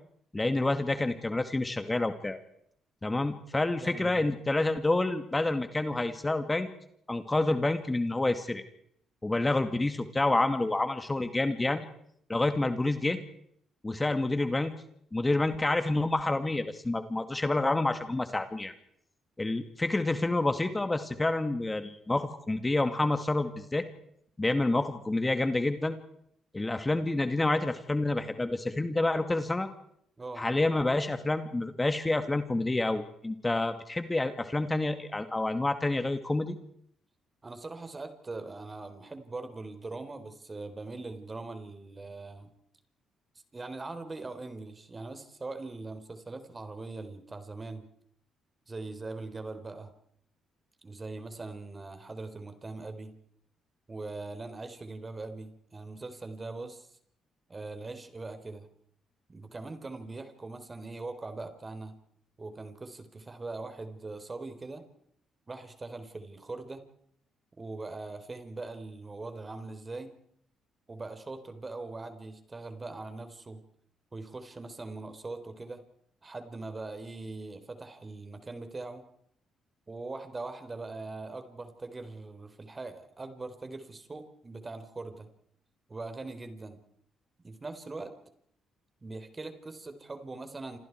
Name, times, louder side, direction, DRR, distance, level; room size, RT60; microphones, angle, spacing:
voice 1, 0.3-2.4 3.0-6.7 7.1-8.6 9.2-11.8 12.3-13.2 13.8-14.7 15.1-18.7 19.4-23.8 24.4-26.0 26.5-29.7 30.4-36.6, left 2 dB, 20° left, 9 dB, 2.2 m, -28 dB
voice 2, 3.8-4.2 30.2-30.5 37.4-42.5 43.5-47.8 48.7-49.9 50.8-53.2 53.9-57.0 57.5-58.7 59.3-61.9 62.4-64.8 65.5-66.8 67.6-70.1 70.9-73.6 74.1-75.8 76.2-79.1 79.9-85.3 85.9-86.8 87.4-88.1 89.0-90.8, right 3 dB, 30° right, 9 dB, 4.1 m, -41 dB
28.0 x 27.5 x 4.8 m, 0.70 s
hypercardioid pair, 55°, 0 cm